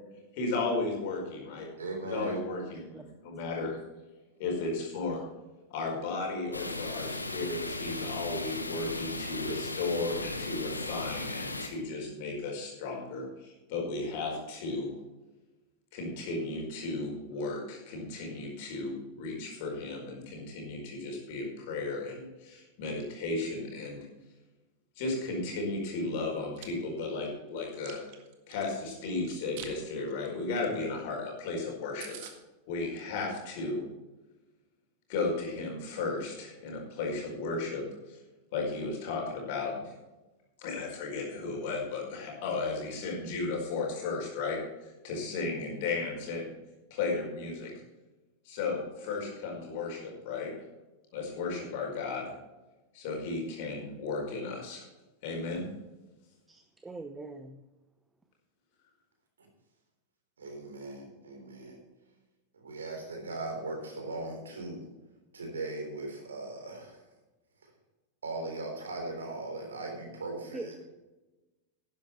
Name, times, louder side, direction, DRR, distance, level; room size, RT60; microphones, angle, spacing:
voice 1, 0.1-1.7 2.0-3.8 4.4-5.2 5.7-14.9 15.9-24.1 24.9-28.0 28.5-32.3 32.7-33.8 35.1-38.2 38.5-39.9 40.6-46.4 46.9-47.7 48.4-50.5 51.1-52.3 52.9-54.9 55.2-55.7, left 3 dB, 50° left, 0 dB, 4.8 m, -34 dB
voice 2, 1.8-2.4 59.4-59.5 60.4-61.8 62.5-64.8 65.3-67.0 67.6-67.7 68.2-70.8, right 2 dB, 70° right, 2 dB, 3.7 m, -39 dB
sound 1, 6.5-11.7, left 2 dB, 80° left, 1.1 m, -36 dB
Chewing mastication, 26.3-26.7 27.2-28.7 29.2-29.7 30.1-30.3 30.6-30.7 31.0-31.1 31.4-31.5 31.7-31.8 32.0-32.3, right 9 dB, 50° right, 1.8 m, -46 dB
voice 3, 56.5-57.6 70.5-70.8, right 3 dB, 10° right, 8 dB, 0.8 m, -42 dB
12.0 x 10.5 x 4.4 m, 1.1 s
figure-of-eight pair, 90°, 0 cm